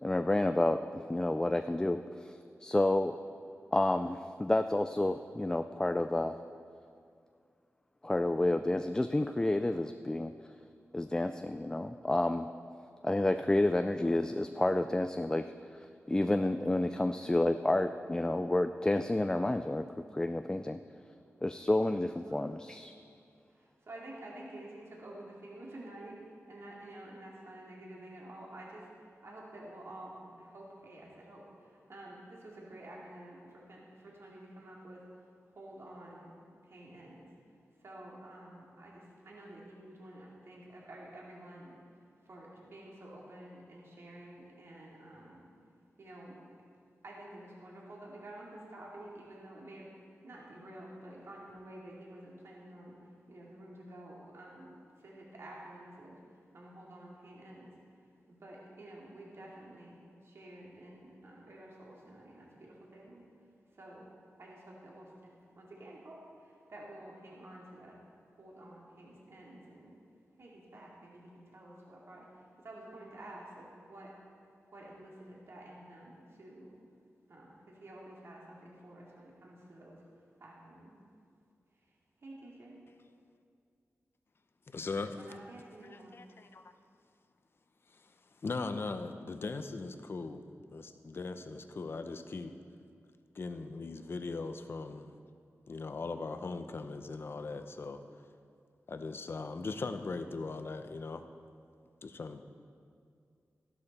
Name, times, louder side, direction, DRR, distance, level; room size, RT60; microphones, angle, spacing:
voice 1, 0.0-3.2 3.7-6.4 8.0-10.3 10.9-12.5 13.0-19.9 20.1-20.8 21.4-22.9, left 1 dB, 15° left, 8 dB, 0.3 m, -30 dB
voice 2, 22.0-22.5 23.5-28.9 29.2-35.0 35.5-36.3 36.6-37.3 37.8-41.7 42.2-45.4 46.0-46.4 47.0-52.9 53.3-56.2 56.5-57.7 58.3-63.2 63.7-64.1 64.4-65.1 65.5-68.0 68.4-69.9 70.4-72.2 72.6-74.1 74.7-76.7 77.3-80.0 80.4-81.0 82.2-82.8 85.2-86.1, right 1 dB, 60° right, -4 dB, 2.5 m, -50 dB
voice 3, 84.7-85.2 85.9-86.6 87.9-88.1 88.4-92.5 93.3-95.2 95.7-98.0 98.9-101.2 102.0-102.4, left 3 dB, 50° left, 8 dB, 0.7 m, -39 dB
14.0 x 12.0 x 4.3 m, 2.3 s
wide cardioid pair, 105°, 5 cm